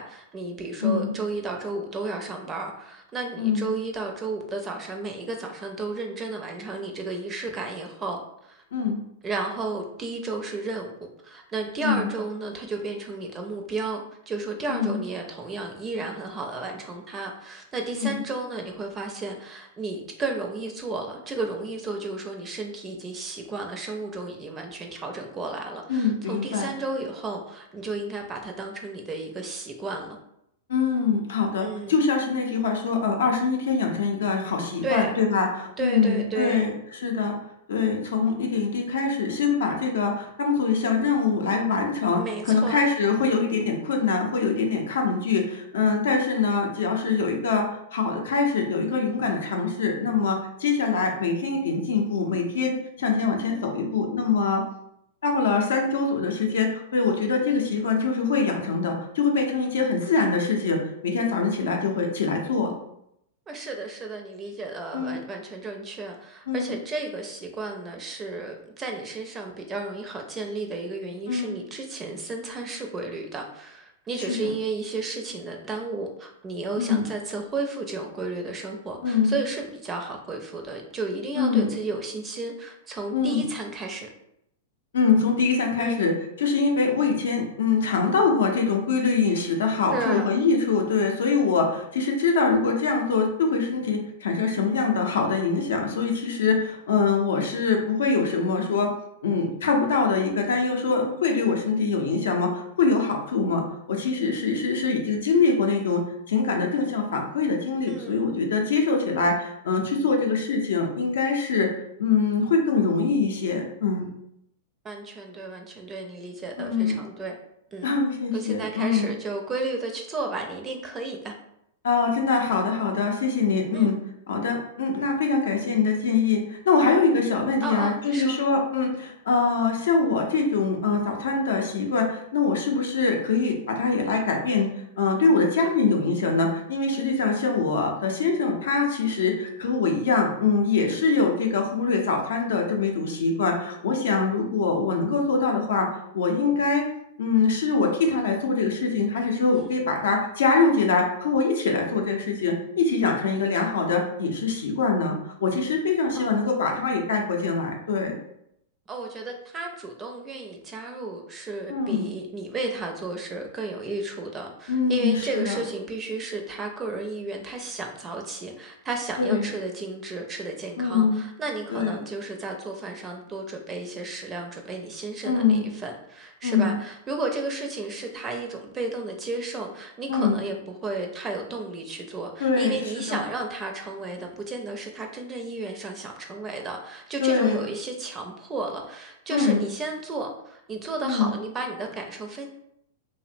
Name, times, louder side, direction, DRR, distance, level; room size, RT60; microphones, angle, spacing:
voice 1, 0.0-8.6 9.2-10.9 11.2-14.0 14.3-30.2 31.6-32.0 34.8-35.1 35.8-36.7 42.2-42.8 53.5-53.9 63.5-84.1 85.8-86.0 89.9-90.3 107.9-108.3 114.8-117.4 117.7-117.9 118.3-121.3 123.7-123.9 126.8-126.9 127.6-128.4 149.6-149.7 156.1-156.6 158.9-180.5 180.8-192.5, right 3 dB, 25° right, 3 dB, 0.5 m, -33 dB
voice 2, 0.8-1.1 3.4-3.7 8.7-9.0 11.8-12.1 14.7-15.0 17.9-18.2 25.9-26.7 30.7-37.4 37.7-47.7 47.9-54.6 55.2-62.7 64.9-65.2 66.5-66.8 71.3-71.6 74.2-74.5 76.8-77.0 79.0-79.4 81.4-81.7 83.1-83.4 84.9-86.1 86.4-98.9 99.2-103.6 103.9-106.0 106.3-111.7 112.0-114.1 116.6-117.0 117.8-119.1 121.8-124.0 124.3-145.9 146.1-146.8 147.2-158.1 161.7-162.1 164.7-165.6 169.2-169.5 170.8-171.2 171.7-172.0 175.2-175.7 176.4-176.8 180.1-180.4 182.4-183.2 187.2-187.6 189.3-189.6 191.0-191.3, left 4 dB, 75° left, 2 dB, 0.5 m, -23 dB
2.6 x 2.0 x 2.5 m, 0.76 s
hypercardioid pair, 110°, 0 cm